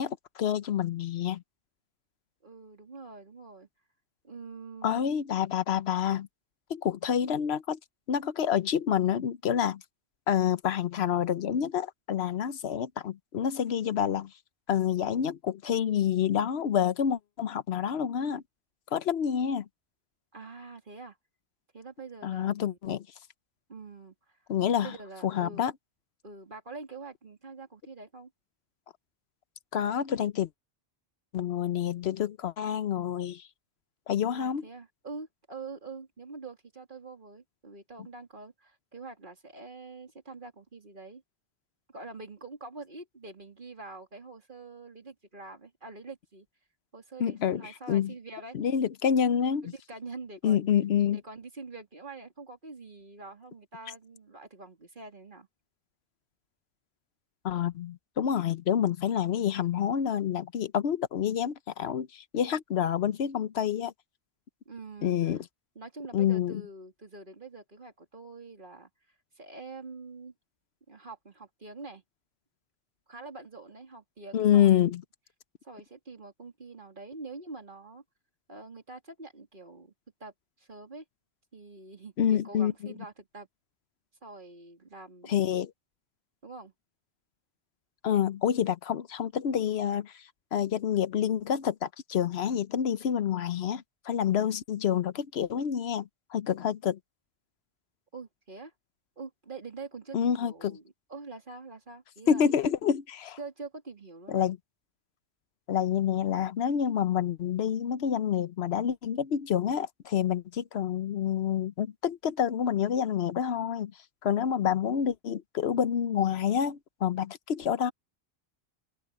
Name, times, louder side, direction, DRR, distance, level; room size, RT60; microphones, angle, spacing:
voice 1, 0.0-1.4 4.8-6.3 6.7-7.8 8.1-9.8 10.3-14.3 14.7-18.4 18.9-19.7 22.2-23.1 24.5-24.9 25.2-25.7 29.7-30.5 31.3-33.4 34.1-34.7 47.2-48.1 48.5-49.7 50.4-51.2 57.4-63.9 65.0-65.4 66.1-66.6 74.3-75.0 82.2-82.9 85.3-85.7 88.0-90.2 90.5-97.0 100.1-100.8 102.3-103.4 104.3-104.6 105.7-113.9 114.2-117.9, left 9 dB, 85° left, 1.0 m, -28 dB
voice 2, 2.4-3.7 4.2-5.0 20.3-21.2 21.7-22.8 23.7-24.4 24.8-25.7 26.2-28.3 34.3-41.2 41.9-46.5 46.9-48.6 49.6-50.7 51.1-55.5 64.6-65.4 65.7-68.9 69.3-70.3 70.9-72.0 73.1-74.8 75.6-78.0 78.5-79.9 80.2-81.0 81.5-83.5 84.2-85.4 86.4-86.7 98.1-98.7 99.2-100.8 101.1-102.7 103.4-104.4, right 3 dB, 55° right, 3.1 m, -45 dB
open air
omnidirectional pair, 1.1 m